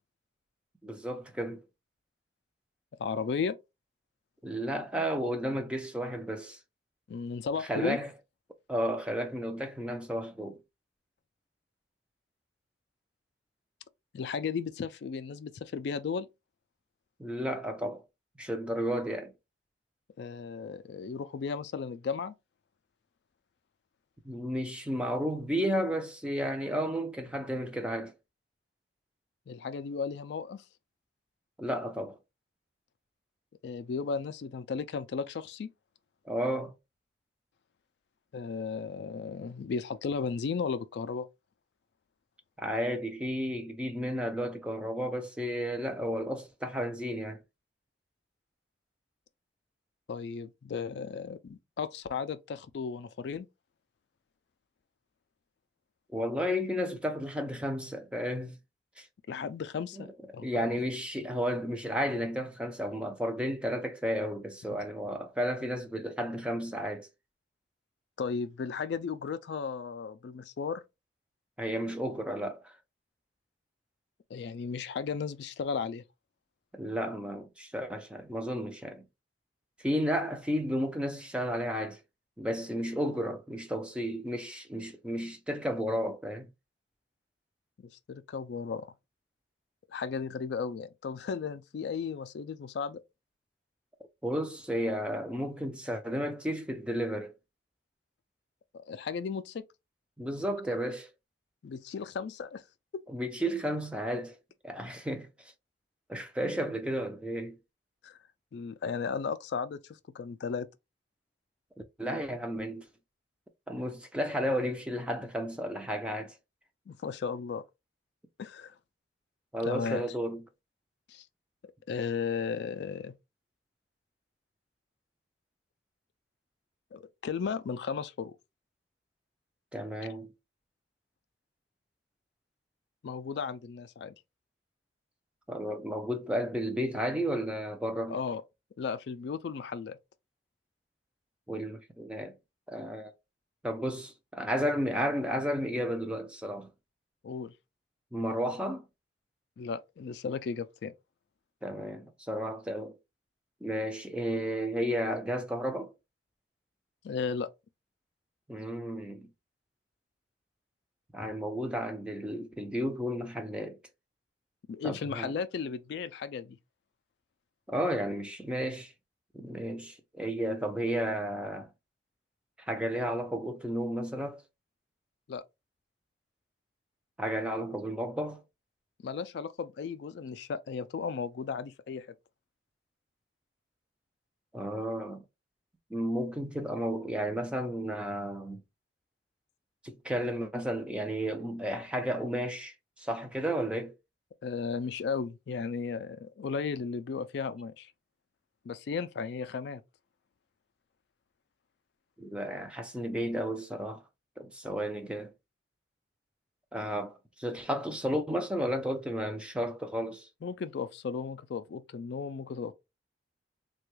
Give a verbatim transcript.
بالظبط كده. عربية. لا، وقدامك جس واحد بس. من سبع حروف. خلاك. اه خلاك من قلت لك انها مسابقة حروب. الحاجة دي بتسافر الناس بتسافر بيها دول. لا طبعا، مش الدرجات دي يعني. آه، يروحوا بيها مثلا الجامعة. مش معروف بيها، بس يعني اه ممكن حد يعمل كده عادي. الحاجة دي بيبقى ليها موقف. لا طبعا. آه، بيبقى الناس بتمتلكها امتلاك شخصي. اه. آه، بيتحط لها بنزين ولا بالكهرباء؟ عادي، في جديد منها دلوقتي كهرباء، بس لا، هو الأصل بتاعها بنزين يعني. طيب، آه، أقصى عدد تاخده نفرين. والله في ناس بتاخد لحد خمسة، فاهم؟ لحد خمسة يا نهار يعني أبيض. مش هو مش العادي إنك تاخد خمسة، أو فردين تلاتة كفاية أوي، بس هو يعني هو فعلا في ناس لحد خمسة عادي. طيب، الحاجة دي أجرتها بالمشوار. هي مش أجرة، لا. يعني مش حاجة الناس بتشتغل عليها. لا، ما بتشتغلش عادي. ما أظنش يعني. في لا في ممكن ناس تشتغل عليها عادي، بس مش أجرة، مش توصيل، مش مش مش تركب وراه، فاهم؟ مش تركب وراه. الحاجة دي غريبة أوي يعني. طب في أي وسيلة مساعدة؟ بص، هي ممكن تستخدمها كتير في الدليفري. الحاجة دي موتوسيكل. بالظبط يا باشا. بتشيل خمسة. بتشيل خمسة عادي يعني. ما شفتهاش قبل كده ولا إيه؟ يعني أنا أقصى عدد شفته كان ثلاثة. لا يا عم أنت. موتوسيكلات حلاوة دي بتشيل لحد خمسة ولا حاجة عادي. ما شاء الله. خلاص، تمام. يلا دورك. آه... كلمة من خمس حروف. تمام. موجودة عند الناس عادي. خلاص، موجود في قلب البيت عادي ولا بره؟ اه، لا، في البيوت والمحلات. والمحلات. آه. طب بص، عايز ارمي ارمي عايز ارمي اجابه دلوقتي الصراحه. قول. مروحه. لا، لسه لك إجابتين. تمام، سرعت أوي. ماشي، إيه هي جهاز كهرباء؟ آه، لا. مم. يعني موجودة عند ال- في البيوت والمحلات. في طب ها. المحلات اللي بتبيع الحاجة دي. اه يعني مش ماشي. ماشي، هي طب هي حاجة ليها علاقة بأوضة النوم مثلا؟ لا، حاجة ليها علاقة بالمطبخ؟ ملهاش علاقة بأي جزء من الشقة، هي بتبقى موجودة عادي في أي حتة. اه. ممكن تبقى مو... يعني مثلا آه، تتكلم مثلا يعني حاجة قماش، صح كده ولا ايه؟ آه، مش قوي يعني، آه، قليل اللي بيبقى فيها قماش. بس ينفع، هي خامات. لا يعني حاسس إن بعيد أوي الصراحة. طب ثواني كده. آه بتتحط في الصالون مثلا، ولا أنت قلت ما مش شرط خالص؟ ممكن تبقى في الصالون، ممكن تبقى في أوضة النوم، ممكن تبقى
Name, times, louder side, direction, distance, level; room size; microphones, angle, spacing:
voice 1, 0.8-1.6 4.4-6.6 7.6-8.1 8.7-10.6 17.2-18.0 18.4-19.3 24.2-28.1 31.6-32.2 36.3-36.8 42.6-47.4 56.1-58.6 59.0-59.1 59.9-60.1 60.4-67.1 71.6-72.7 76.7-79.0 79.8-82.0 82.4-86.5 94.2-97.3 100.2-101.1 103.1-104.4 104.6-105.3 106.1-107.6 112.0-112.9 113.7-116.3 119.5-120.4 129.7-130.3 135.5-138.2 141.5-142.3 142.7-143.1 143.6-146.7 148.1-148.9 151.6-152.9 153.6-155.9 158.5-159.3 161.1-163.8 164.8-165.3 167.7-168.9 169.3-171.7 172.6-174.4 177.2-178.4 184.5-185.2 185.9-188.6 189.8-194.0 202.2-204.0 204.4-205.3 206.7-210.3, equal, 5° right, 0.4 m, -33 dB
voice 2, 3.0-3.6 7.1-8.0 14.1-16.3 20.2-22.3 29.5-30.6 33.6-35.7 38.3-41.3 50.1-53.5 59.3-60.5 68.2-70.8 74.3-76.0 88.1-88.9 89.9-93.0 98.9-99.6 101.6-102.6 102.9-103.0 108.0-108.2 108.5-110.7 116.9-117.6 118.4-118.8 119.6-120.0 121.1-121.2 121.9-123.1 126.9-128.3 133.0-134.1 138.1-138.4 138.8-140.0 147.2-147.5 149.6-150.9 157.0-157.5 164.7-166.6 175.3-175.4 179.0-182.1 194.4-197.9 198.7-199.8 210.4-212.7, left 5 dB, 60° left, 0.3 m, -35 dB
3.4 x 2.2 x 3.1 m
head